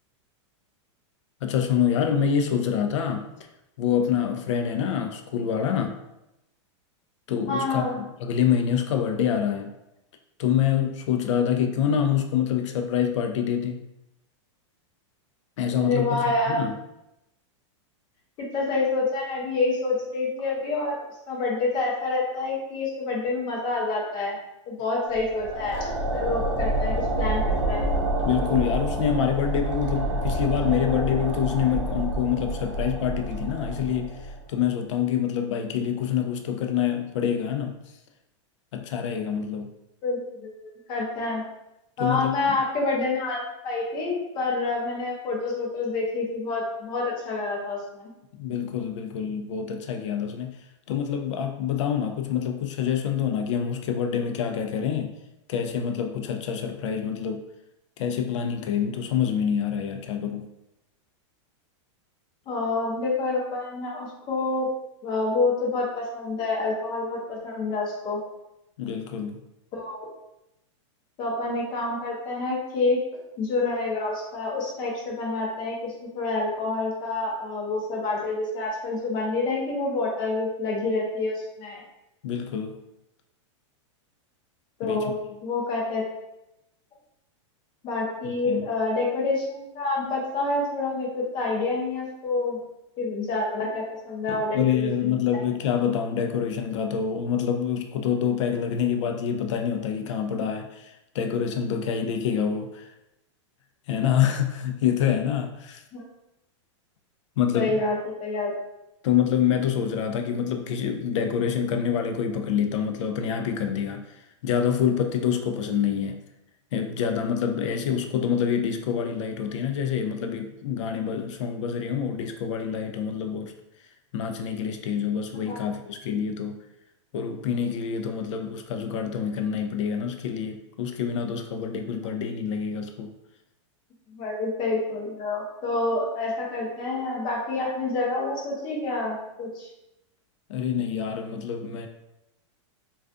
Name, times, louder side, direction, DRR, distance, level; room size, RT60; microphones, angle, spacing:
voice 1, 1.4-3.3 3.8-6.0 7.3-9.7 10.4-13.8 15.6-16.8 28.2-34.2 34.5-37.8 38.7-39.7 42.0-42.3 48.4-50.5 50.9-55.1 55.5-57.4 58.0-60.5 68.8-69.3 82.2-82.8 84.8-85.1 88.2-88.6 94.3-102.9 103.9-105.8 107.4-107.8 109.0-114.1 114.4-116.2 116.7-123.5 124.1-126.6 127.1-133.1 140.5-141.9, left 8 dB, 70° left, 5 dB, 0.4 m, -26 dB
voice 2, 7.3-8.0 15.8-16.6 18.4-21.0 21.3-24.4 24.7-25.9 26.1-27.8 40.0-41.4 42.0-48.1 62.5-64.7 65.0-68.2 69.7-70.1 71.2-73.0 73.4-81.8 84.8-86.0 87.8-92.6 93.0-95.2 105.9-106.1 107.5-108.5 125.5-125.7 134.1-139.7, left 3 dB, 30° left, -2 dB, 0.6 m, -28 dB
sound 1, 25.1-34.4, right 1 dB, 85° right, 0.6 m, -28 dB
2.3 x 2.3 x 2.5 m, 0.89 s
supercardioid pair, 155°, 16 cm